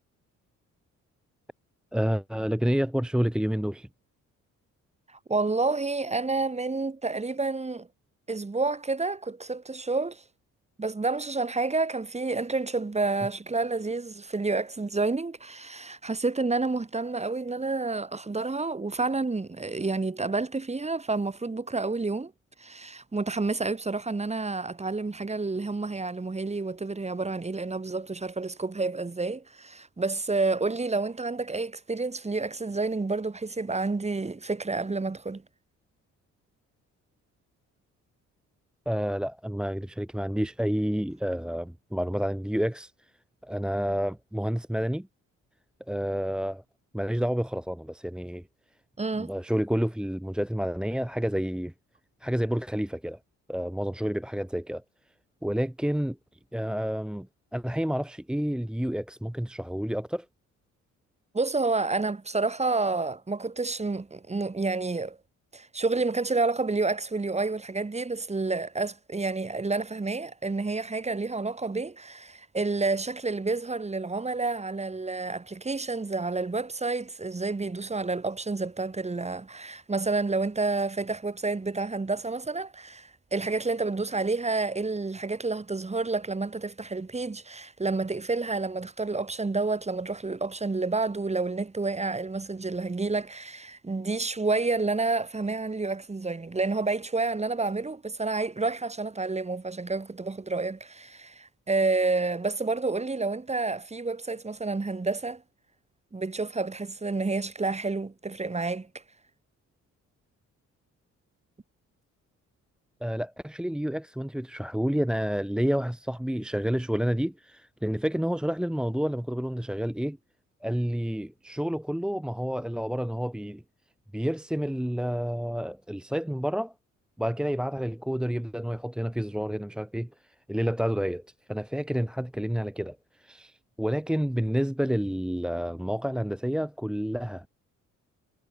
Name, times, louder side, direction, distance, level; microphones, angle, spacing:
voice 1, 1.9-3.9 38.9-42.9 43.4-45.1 45.9-46.6 46.9-48.4 49.2-51.7 52.2-53.2 53.5-54.8 55.4-56.2 56.5-60.3 113.0-120.2 120.6-123.6 124.1-126.7 127.2-131.2 131.5-137.5, equal, 5° right, 1.8 m, -29 dB
voice 2, 5.3-7.9 8.3-10.2 10.8-22.3 22.6-35.4 49.0-49.3 61.3-65.2 65.5-105.4 106.1-108.9, right 3 dB, 20° right, 4.3 m, -29 dB
cardioid pair, 90°, 30 cm